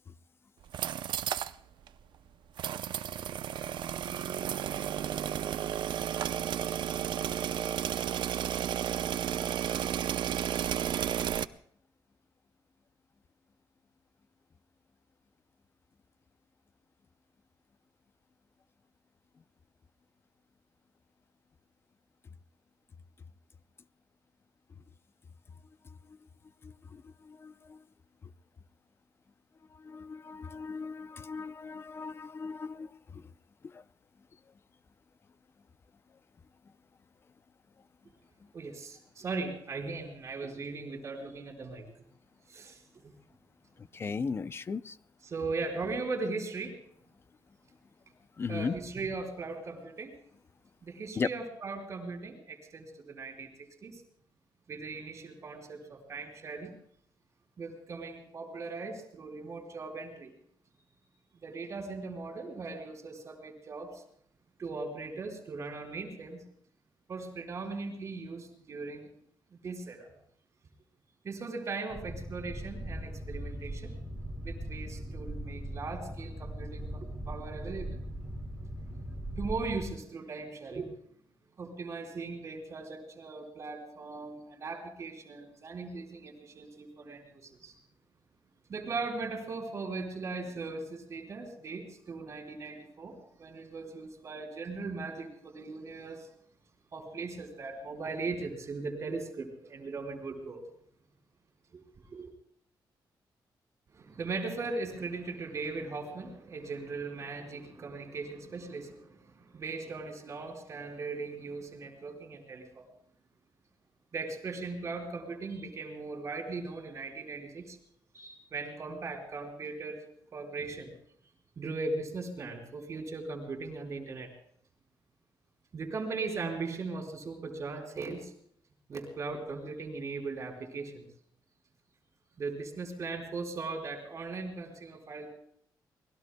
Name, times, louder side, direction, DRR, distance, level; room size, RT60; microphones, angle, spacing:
sound 1, 0.6-1.5 1.9-2.0 2.6-11.4, right 10 dB, 80° right, 0.6 m, -32 dB
voice 1, 27.3-27.8 29.8-32.9 43.9-44.9 48.4-48.7 51.2-51.3, left 5 dB, 30° left, 15 dB, 0.5 m, -36 dB
voice 2, 38.5-41.8 42.5-43.1 45.2-46.8 48.5-50.1 50.8-54.0 54.7-56.7 57.6-60.3 61.4-64.0 64.6-66.4 67.1-69.1 69.6-70.1 71.2-73.9 74.4-78.0 79.4-80.9 81.6-87.7 88.7-96.3 96.9-100.6 101.7-102.3 103.9-112.9 114.1-117.8 118.1-120.0 120.3-120.9 121.6-124.3 125.7-128.3 128.9-131.1 132.4-135.3, right 3 dB, 35° right, 1 dB, 5.1 m, -39 dB
Boat Water vehicle, 71.9-79.9, right 1 dB, 10° right, 4.8 m, -39 dB
29.0 x 20.5 x 2.3 m, 0.68 s
wide cardioid pair, 170°, 8 cm